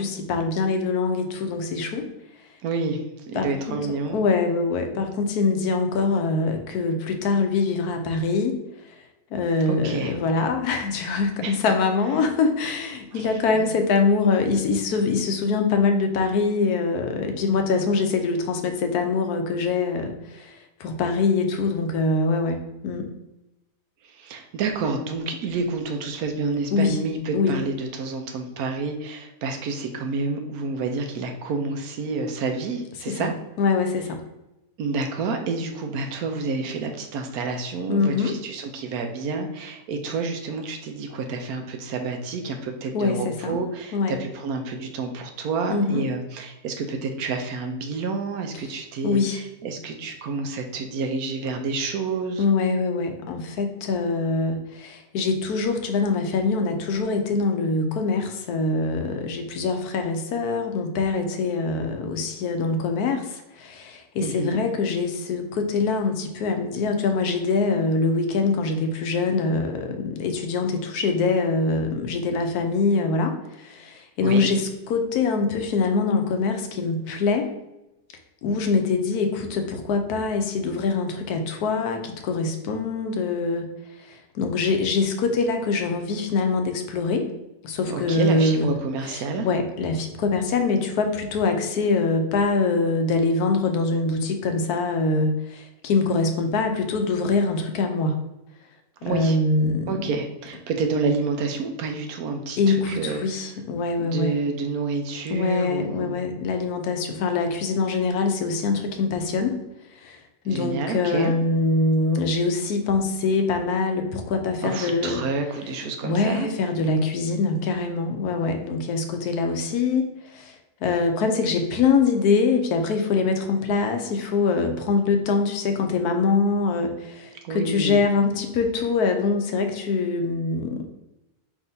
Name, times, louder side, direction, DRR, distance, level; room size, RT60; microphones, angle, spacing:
voice 1, 0.0-2.1 3.3-3.9 4.1-8.6 9.3-23.1 26.7-27.0 27.3-27.5 33.1-33.3 33.6-34.2 37.9-38.3 42.9-43.6 43.9-44.1 45.7-46.0 49.0-49.4 52.4-77.5 78.4-83.7 84.1-87.3 87.6-88.7 89.1-98.2 99.1-99.9 102.6-104.4 105.3-109.6 110.0-110.2 110.4-115.2 116.0-120.6 120.8-130.8, left 4 dB, 75° left, 5 dB, 1.1 m, -24 dB
voice 2, 2.6-4.2 9.7-10.2 11.4-11.6 13.1-13.7 24.0-33.3 34.8-52.4 64.2-64.6 74.2-74.5 87.9-89.5 99.0-99.4 99.9-103.5 104.0-106.2 110.5-111.3 114.6-116.5 127.4-128.0, right 4 dB, 70° right, 5 dB, 1.0 m, -29 dB
4.9 x 3.6 x 2.6 m, 0.95 s
omnidirectional pair, 1.7 m